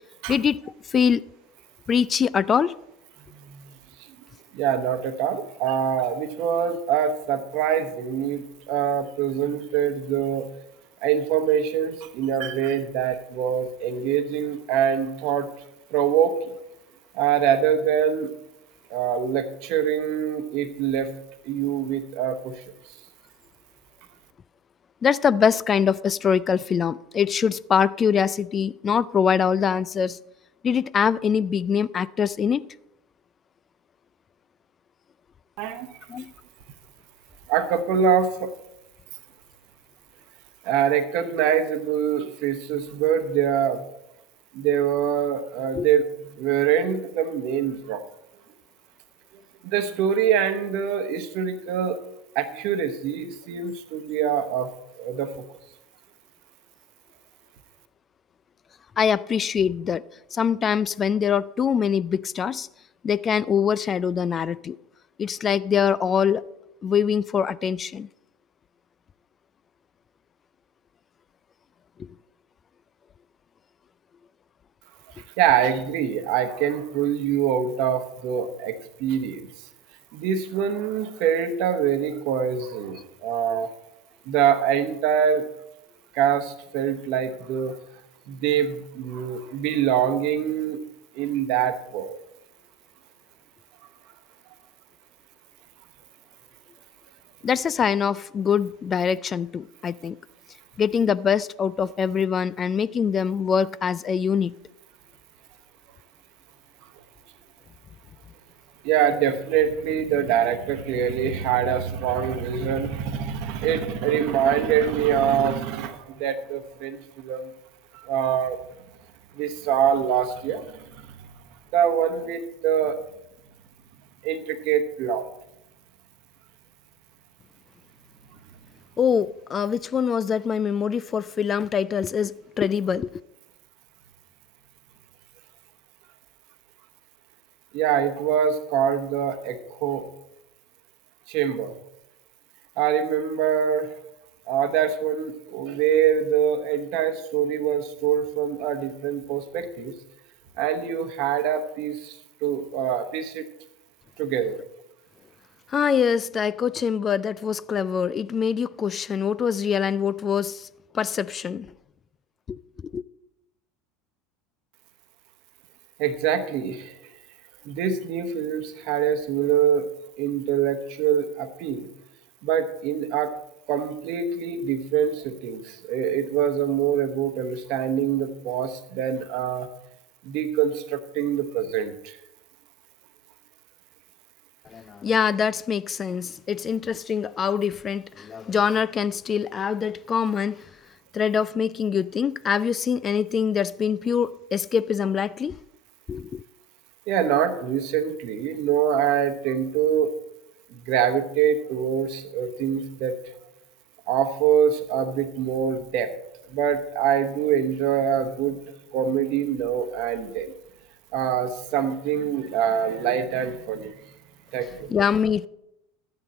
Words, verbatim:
Did it feel preachy at all? Yeah, not at all. Uh, which was a surprising. It uh, presented the information in a way that was engaging and thought-provoking, uh, rather than uh, lecturing. It left you with uh, questions. That's the best kind of historical film. It should spark curiosity, not provide all the answers. Did it have any big name actors in it? A couple of uh, recognizable faces, but they, are, they were uh, they weren't the main draw. The story and the historical accuracy seems to be a, of the focus. I appreciate that. Sometimes when there are too many big stars, they can overshadow the narrative. It's like they are all waving for attention. Yeah, I agree. I can pull you out of the experience. This one felt a very cohesive. Uh, the entire cast felt like the they mm, belonging in that world. That's a sign of good direction, too, I think. Getting the best out of everyone and making them work as a unit. Yeah, definitely. The director clearly had a strong vision. It reminded me of that the French film uh, we saw last year, the one with the intricate plot. Oh, uh, which one was that? My memory for film titles is terrible. Yeah, it was called the Echo Chamber. I remember uh, that's one where the entire story was told from a different perspectives, and you had a piece to uh, piece it together. Ah, yes, the echo chamber, that was clever. It made you question what was real and what was perception. Exactly. These new films had a similar intellectual appeal, but in a completely different settings. I- It was a more about understanding the past than uh, deconstructing the present. Yeah, that makes sense. It's interesting how different genre can still have that common thread of making you think. Have you seen anything that's been pure escapism lately? Yeah, not recently. No, I tend to gravitate towards uh, things that offers a bit more depth. But I do enjoy a good comedy now and then. Uh, something uh, light and funny. Thank you. Yeah, me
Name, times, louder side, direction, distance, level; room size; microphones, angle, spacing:
voice 1, 0.3-1.2 1.9-2.7 25.0-30.2 30.6-32.7 36.1-36.3 45.7-45.9 59.0-60.0 60.3-62.7 63.0-64.8 65.2-66.4 66.8-68.1 72.0-72.1 97.4-100.2 100.8-104.6 129.0-133.1 155.7-160.7 160.9-161.7 162.5-162.6 162.9-163.0 184.7-190.7 191.1-195.6 196.1-196.4 214.9-215.5, left 7 dB, 30° left, 0.3 m, -24 dB
voice 2, 3.4-3.7 4.5-10.5 11.0-15.5 15.9-16.3 17.1-18.3 18.9-21.1 21.4-22.5 35.6-35.9 37.5-38.5 40.6-43.8 44.5-46.1 46.4-48.0 49.6-52.0 52.3-54.7 55.0-55.3 75.4-79.4 80.1-83.7 84.3-85.5 86.1-87.8 88.3-90.8 91.1-92.2 108.8-117.0 117.2-117.5 117.9-118.6 119.4-120.7 121.7-123.0 124.2-125.3 137.7-140.1 141.3-141.8 142.8-143.9 144.5-149.9 150.6-152.1 152.4-153.4 154.2-154.6 166.0-166.9 167.7-169.9 170.2-171.9 172.4-173.3 173.7-179.7 180.3-182.1 197.1-200.1 200.7-203.2 204.1-206.1 206.5-208.6 208.9-210.5 211.1-213.9 214.5-214.9, right 8 dB, 55° right, 1.0 m, -24 dB
12.5 x 9.6 x 4.1 m
figure-of-eight pair, 75°, 0 cm